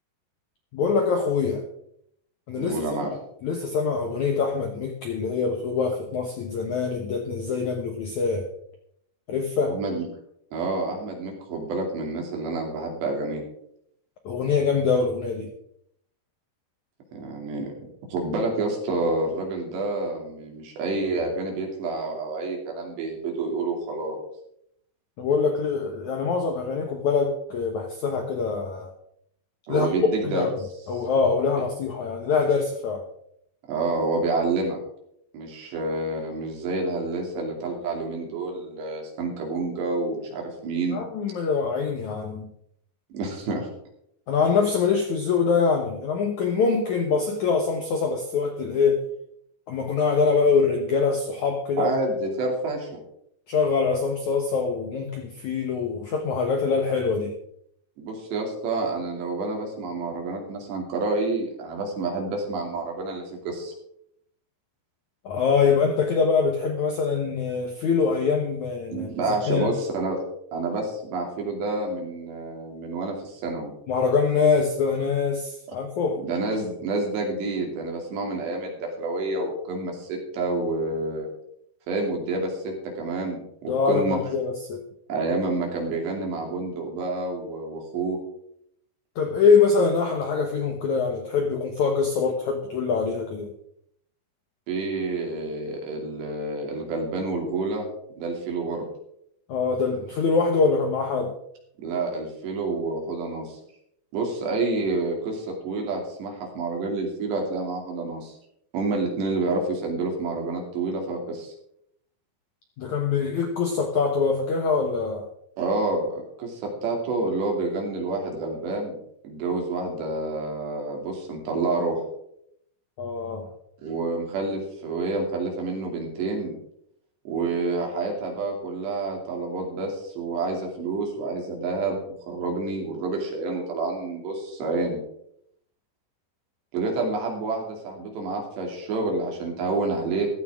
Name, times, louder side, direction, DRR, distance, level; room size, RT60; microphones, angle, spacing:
voice 1, 0.7-1.6 2.5-3.1 3.4-8.5 9.3-9.8 14.3-15.5 25.2-28.9 29.7-29.9 30.2-30.5 30.9-33.0 40.9-42.5 44.3-49.0 49.7-51.9 53.5-57.3 65.2-69.7 73.9-76.2 83.7-84.8 89.2-93.5 99.5-101.3 112.8-115.3 123.0-123.5, left 5 dB, 75° left, 4 dB, 1.8 m, -24 dB
voice 2, 2.6-3.2 9.7-10.0 10.5-13.4 17.1-17.7 18.1-24.2 29.7-30.5 33.7-34.8 35.3-41.0 43.1-43.7 51.8-53.0 58.0-63.7 68.9-70.2 70.5-73.7 76.2-81.3 81.9-84.2 85.1-88.2 94.7-97.9 98.2-98.9 101.8-103.6 104.1-108.3 108.7-111.5 115.6-119.0 119.2-122.0 123.8-126.6 127.2-135.0 136.7-140.3, right 3 dB, 70° right, 1 dB, 4.9 m, -28 dB
15.0 x 13.5 x 3.7 m, 0.72 s
omnidirectional pair, 5.1 m